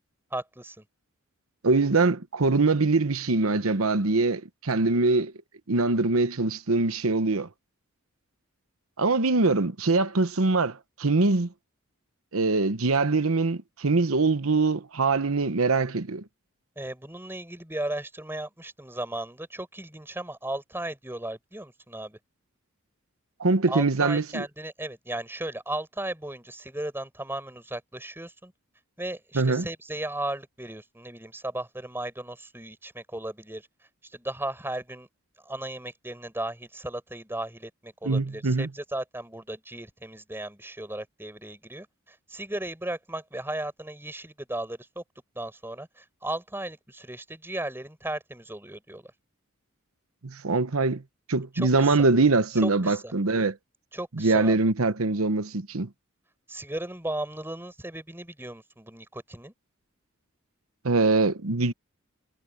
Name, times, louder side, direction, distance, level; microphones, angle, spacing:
voice 1, 0.3-0.8 16.8-22.2 23.7-28.5 29.0-33.7 34.1-35.1 35.4-45.0 45.4-49.1 51.5-52.1 52.6-53.1 53.9-54.6 56.5-59.5, right 1 dB, 10° right, 5.7 m, -36 dB
voice 2, 1.6-5.3 5.7-7.5 9.0-11.5 12.3-16.2 23.4-24.5 29.3-29.7 38.1-38.7 50.2-51.0 51.3-53.6 54.2-55.9 60.8-61.7, right 3 dB, 75° right, 1.1 m, -23 dB
head